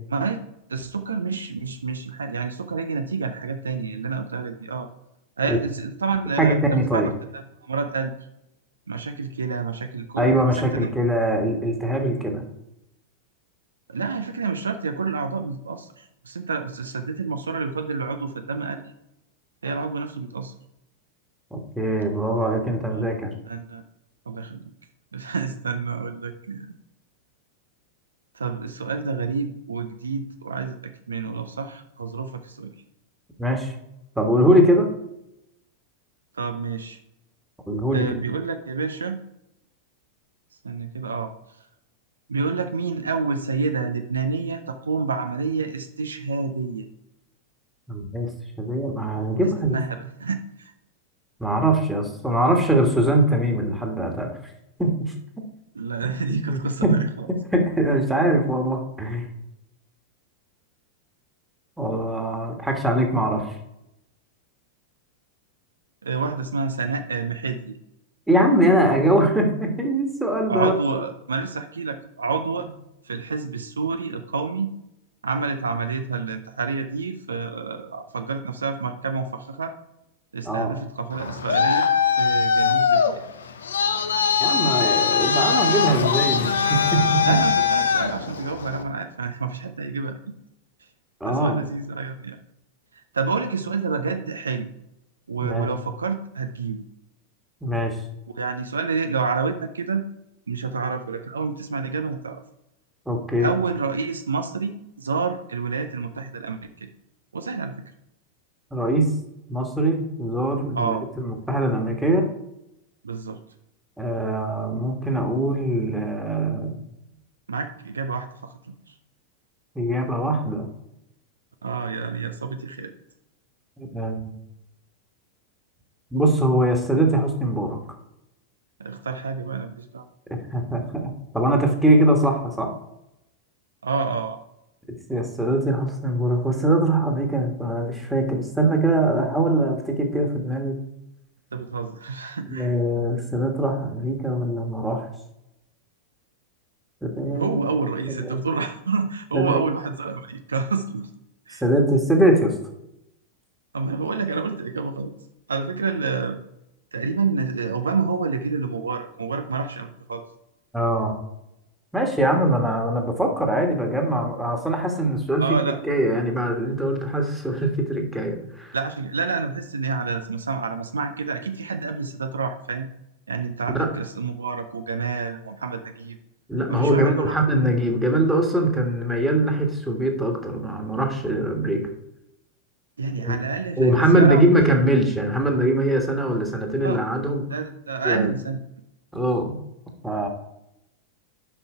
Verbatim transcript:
ما السكر مش مش مش ح يعني السكر هييجي نتيجة لحاجات تانية اللي أنا قُلتها لك دي آه. آآ الس طبعًا حاجة تاني طيب. أمراض قلب، مشاكل كلى، مشاكل كُلّ أيوه الحاجات مشاكل دي. كلى، ال التهاب الكلى. لأ على فكرة مش شرط هي كل الأعضاء بتتأثّر، بس أنت بس سدّيت الماسورة اللي بتودّي العضو في الدم قَل، هي العضو نفْسه بيتأثّر. أوكي، برافو عليك أنت مذاكر. استنى الله يخليك، استنى أقول لك طَب السؤال ده غريب وجديد وعايز أتأكد منه، لو صح هاظرفك السؤال. ماشي، طَب قوله لي كده. طَب ماشي. قوله لي آآ كده. بيقول لك يا باشا استنى كده آه، بيقول لك مين أول سيدة لبنانية تقوم بعملية استشهادية؟ عملية استشهادية ما هنجيبها دي. اسمها بقى. ما أعرفش يا اسطى، ما أعرفش غير سوزان تميم اللي حد قتلها. لأ دي كانت قصة تانية خالص. مش عارف والله. والله ما اضحكش عليك ما أعرفش. آآ واحدة اسمها سناء محدّي. يا عم أنا أجاوب إيه السؤال ده بس. عضوة ما أنا لسه هاحكي لك، عضوة في الحزب السوري القومي، عملت عمليتها الانتحارية دي في فجّرت نفْسها في مركبة مفخخة، آه. استهدفت قافلة إسرائيلية في جنوب لبنان. يا عم تعالَ نجيبها إزاي دي. لا أنا مش هاسألك سؤال عشان تجاوبها، لأ ما أنا عارف ما فيش حد هيجيبها أكيد. ده سؤال آه. لذيذ أيوه يعني. طَب باقول لك السؤال ده بجد حلو، و ولو ماشي. فكّرت هتجيبه. ماشي. ويعني سؤال إيه لو على ودنك كده مش هتعرفه، لكن أول ما تسمع الإجابة هتعرفه. أوكي. أول رئيس مصري زار الولايات المتحدة الأمريكية، وسهل على فكرة. رئيس مصري زار آه. الولايات المتحدة الأمريكية؟ بالضبط. آآ ممكن أقول معاك إجابة واحدة فقط لا غير. إجابة واحدة. آه يعني يا صابت يا خابت. بُص هو يا السادات يا حسني مبارك. اختار حاجة بقى أنا ما ليش دعوة. طَب أنا تفكيري كده صح، صح؟ آه، آه. يا السادات يا حسني مبارك، هو السادات راح أمريكا إمتى؟ أنا مش فاكر، استنى كده أحاول أفتكر كده في دماغي. أنت بتهزر. آآ السادات راح أمريكا والّا ما راحش؟ هو أول رئيس أنت بتقول راح هو أول واحد زار أمريكا أصلًا. السادات السادات يا اسطى. طَب ما أنا باقول لك أنا قُلت الإجابة خلاص. على فكرة ال تقريبًا أوباما هو اللي جه لمبارك، مبارك ما راحش أمريكا خالص. آه. ماشي يا عم ما أنا ما أنا بافكّر عادي باجمّع، أصل أنا حاسس إن السؤال فيه آه لأ. تركاية يعني بعد اللي أنت قُلته حاسس السؤال فيه تركاية. لأ عشان لا، لأ أنا باحس إن هي على مسم على مسمعك كده أكيد في حد قبل السادات راح فاهم؟ يعني أنت عندك لأ. اس مبارك وجمال ومحمد نجيب، لأ ما ما فيش هو جمال واحد ومحمد نجيب، جمال ده أصلًا كان ميّال ناحية السوفييت أكتر ما ما راحش أمريكا. يعني على الأقل في ومحمد سنة نجيب ما والّا كمّلش، يعني محمد نجيب هي سنة والّا سنتين اللي آه، قعدهم. ده ده أقل من يعني سنة كمان. آه. ف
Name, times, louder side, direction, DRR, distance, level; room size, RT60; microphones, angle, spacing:
voice 1, 0.7-4.9 5.4-8.1 8.9-10.9 13.9-18.8 19.6-20.5 22.9-23.0 23.5-23.8 24.3-24.7 25.1-26.7 28.3-32.7 36.3-37.0 37.9-39.2 40.6-41.3 42.3-46.9 49.4-50.7 55.7-57.3 66.0-67.8 70.5-72.7 73.0-74.7 75.2-79.7 80.3-81.9 82.2-83.2 87.2-90.3 91.2-92.4 92.9-94.7 95.3-96.8 98.3-100.0 100.5-102.4 103.4-106.9 107.3-107.8 110.7-111.0 113.0-113.4 117.5-118.9 121.6-122.9 128.8-130.1 133.8-134.4 141.5-142.7 147.3-151.1 151.5-151.6 153.7-155.1 155.5-156.4 156.9-160.2 165.4-165.8 168.7-172.9 173.3-176.2 176.7-177.4 183.0-184.5 186.8-187.0 187.5-188.6, right 5 dB, 75° right, 8 dB, 0.5 m, -28 dB
voice 2, 6.4-7.1 10.2-12.4 21.5-23.3 33.4-33.7 34.2-34.9 37.7-38.1 47.9-48.3 48.6-49.8 51.4-54.3 54.8-55.1 56.3-57.0 57.5-59.3 61.8-63.5 68.3-70.8 80.4-80.7 84.4-87.4 91.2-91.6 95.4-95.7 97.6-97.9 103.1-103.5 108.7-109.1 109.5-112.3 114.0-116.8 119.7-120.7 123.8-124.3 126.1-127.8 130.3-132.7 135.1-140.8 142.5-145.0 147.0-147.5 148.1-148.4 149.3-149.6 151.6-152.5 160.7-161.1 161.9-168.8 173.7-173.9 176.5-181.8 183.2-183.4 183.8-187.5 188.0-188.3 189.1-189.6 190.0-190.3, right 1 dB, 5° right, 2 dB, 1.4 m, -22 dB
Traffic noise roadway noise, 81.1-88.8, left 6 dB, 70° left, 0.6 m, -21 dB
7.0 x 5.4 x 4.3 m, 0.85 s
figure-of-eight pair, 90°, 0 cm